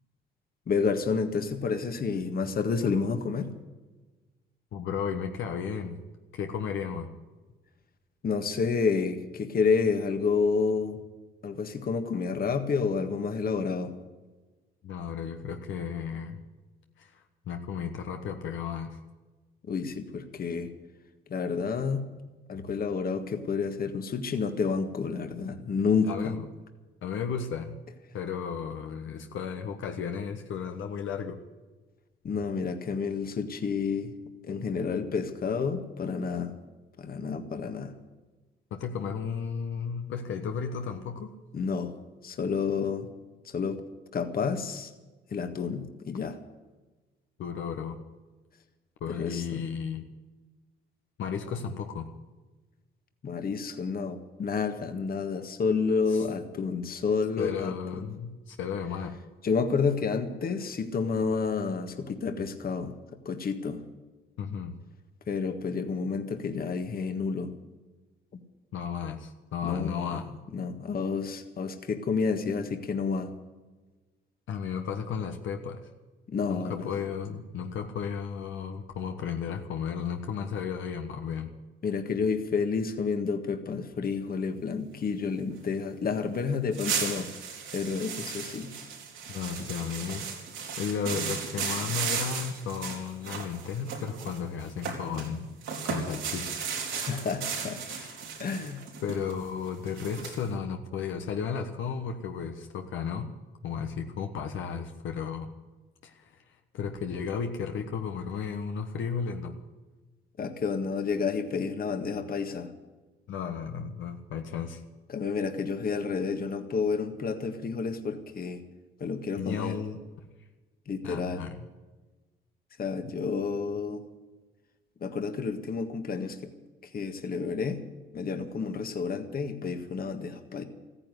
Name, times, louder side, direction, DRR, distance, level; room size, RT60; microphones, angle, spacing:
voice 1, 0.7-3.5 8.2-11.0 11.4-13.9 19.6-20.7 21.3-22.1 22.5-26.3 32.2-34.1 34.4-36.5 37.0-37.9 41.5-41.9 42.2-43.1 43.4-43.8 44.1-44.9 45.3-46.4 49.1-49.6 53.2-58.0 59.4-62.9 63.2-63.8 65.3-67.5 68.3-68.4 69.6-70.1 70.5-73.3 76.3-76.9 81.8-87.3 87.7-88.7 89.6-89.7 96.9-97.8 98.4-98.8 110.4-112.7 115.1-118.6 119.0-119.8 120.9-121.4 122.8-124.0 125.0-126.4 126.8-127.8 128.1-130.6, left 5 dB, 50° left, 7 dB, 1.7 m, -30 dB
voice 2, 4.7-6.0 6.3-7.1 14.8-16.4 17.0-19.0 26.1-26.4 27.0-27.8 28.1-31.4 38.7-41.3 47.4-48.0 49.0-50.1 51.2-52.1 56.1-56.2 57.4-59.2 64.4-64.8 68.7-70.3 74.5-75.8 76.5-81.5 89.3-90.4 90.8-95.5 95.8-96.6 97.9-98.3 99.0-103.3 103.6-105.5 106.0-106.3 106.7-109.5 113.3-114.8 119.4-120.0 121.0-121.6 123.0-123.1, left 6 dB, 75° left, 5 dB, 1.4 m, -34 dB
sound 1, 86.3-86.4 86.7-95.3 95.6-100.5, right 6 dB, 80° right, 3.7 m, -35 dB
14.5 x 9.9 x 9.7 m, 1.2 s
cardioid pair, 90°, 20 cm